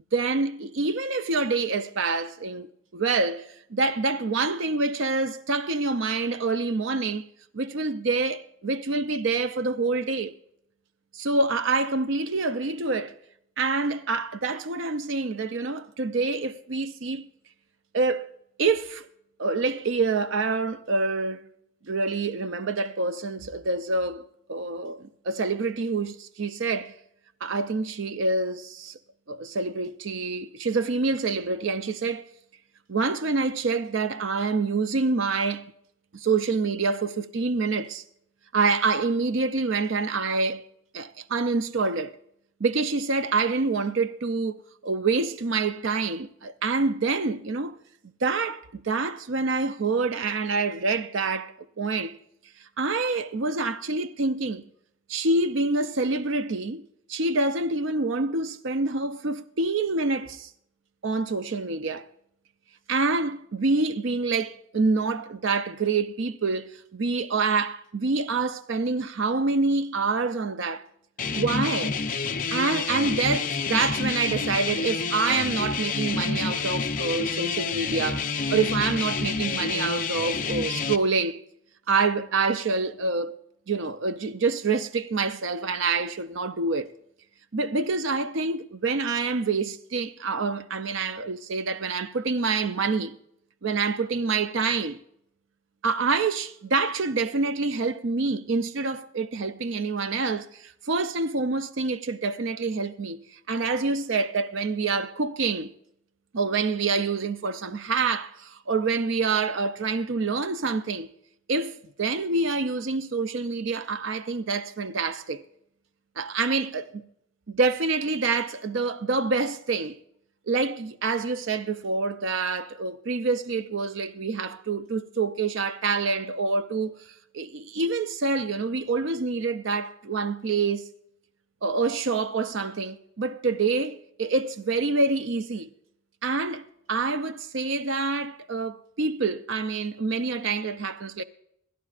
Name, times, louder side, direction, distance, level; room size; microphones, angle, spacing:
voice 1, 0.1-7.3 7.5-10.3 11.1-13.1 13.6-17.3 17.9-18.3 18.6-19.1 19.4-21.4 21.9-26.9 27.4-29.0 29.3-32.3 32.9-35.7 36.1-38.0 38.5-40.7 40.9-42.2 42.6-47.8 48.2-52.2 52.8-54.7 55.1-60.5 61.0-62.1 62.9-70.9 71.3-72.0 72.5-81.4 81.9-83.4 83.7-86.9 87.5-93.1 93.6-95.0 95.8-103.2 103.5-105.7 106.3-111.1 111.5-115.4 116.2-117.0 117.5-120.0 120.5-127.0 127.3-130.9 131.6-135.7 136.2-141.2, right 3 dB, 60° right, 0.6 m, -26 dB
sound 1, 71.2-81.0, left 4 dB, 40° left, 0.6 m, -28 dB
26.5 x 11.0 x 2.5 m
head